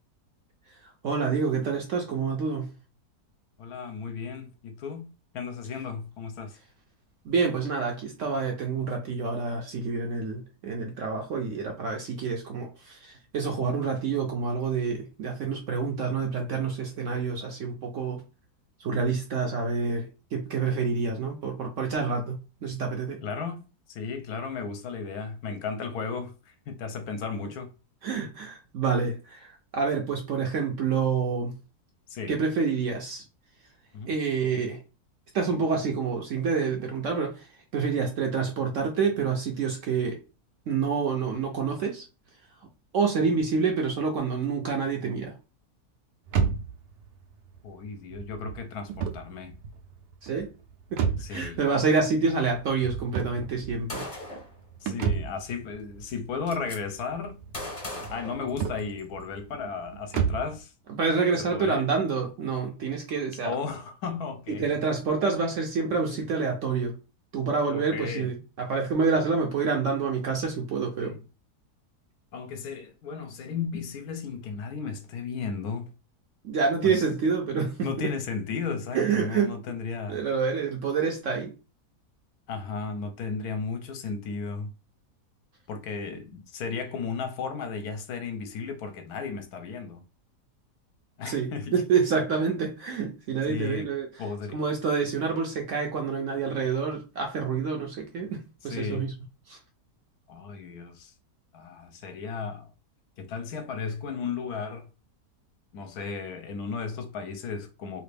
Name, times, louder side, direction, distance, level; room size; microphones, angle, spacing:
voice 1, 1.0-2.7 7.2-18.2 18.8-23.2 28.0-31.6 32.3-33.2 34.1-34.8 35.3-37.5 37.7-40.2 40.7-42.0 42.9-45.3 50.2-50.5 50.9-51.0 51.3-54.1 60.9-63.5 64.5-67.0 67.3-71.1 76.4-78.1 78.9-79.5 80.1-81.5 91.3-94.1 94.5-99.1 99.5-99.6, right 5 dB, 65° right, 0.8 m, -27 dB
voice 2, 3.6-5.1 5.3-6.6 23.2-27.7 32.1-32.4 33.9-34.1 47.6-49.5 51.2-51.6 54.8-57.4 58.1-60.7 61.5-61.8 63.4-64.7 66.1-66.2 67.7-68.3 71.0-71.2 72.3-75.9 76.8-77.1 77.8-80.2 82.5-84.7 85.7-90.0 91.2-91.8 93.5-93.9 94.2-94.6 98.6-99.0 100.3-101.1 101.5-102.7 103.2-104.9 105.7-108.0, left 5 dB, 70° left, 1.1 m, -35 dB
sound 1, 46.3-60.6, right 6 dB, 90° right, 1.2 m, -33 dB
Gunshot gunfire, 53.9-54.5 55.7-55.8 56.1-56.8 57.5-59.0, left 2 dB, 30° left, 0.7 m, -38 dB
3.0 x 2.5 x 3.3 m
omnidirectional pair, 1.7 m